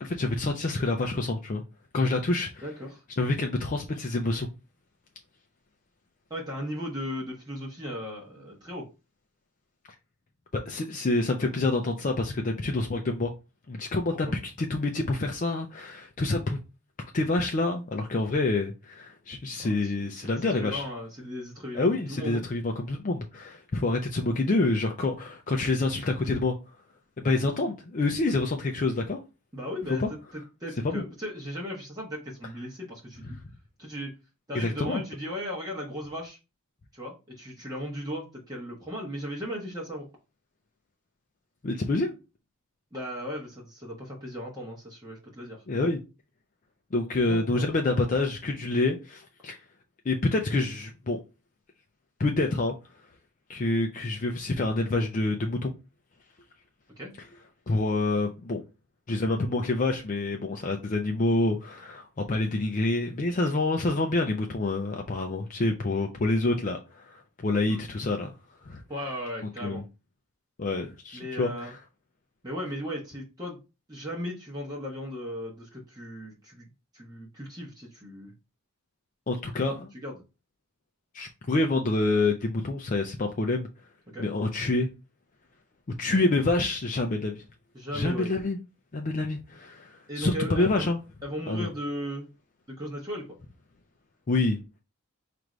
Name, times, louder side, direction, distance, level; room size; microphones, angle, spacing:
voice 1, 0.0-1.6 1.9-2.7 3.2-4.5 10.5-13.3 13.7-16.6 17.1-20.8 21.7-26.6 27.2-29.2 30.0-30.1 30.8-31.0 34.5-35.0 41.6-42.2 45.7-46.0 46.9-49.6 50.1-51.2 52.2-52.8 53.5-55.7 57.7-58.6 59.1-68.3 68.6-68.8 69.6-69.8 70.6-71.7 79.3-79.9 81.1-83.7 84.2-84.9 86.0-87.4 87.9-88.6 88.9-91.0 91.5-91.7 94.3-94.6, left 2 dB, 35° left, 0.4 m, -27 dB
voice 2, 2.6-3.0 6.3-8.9 14.1-14.3 19.6-22.4 29.5-30.0 30.3-33.4 33.8-34.1 34.5-36.4 36.9-40.1 42.9-45.6 47.1-47.7 57.0-57.1 67.7-67.8 68.9-69.8 71.1-71.7 72.4-73.6 73.9-76.7 76.9-78.3 80.0-80.2 84.1-84.3 87.7-88.3 90.1-90.9 91.2-92.3 92.7-93.4, equal, 15° right, 0.8 m, -37 dB
4.7 x 2.5 x 3.1 m
head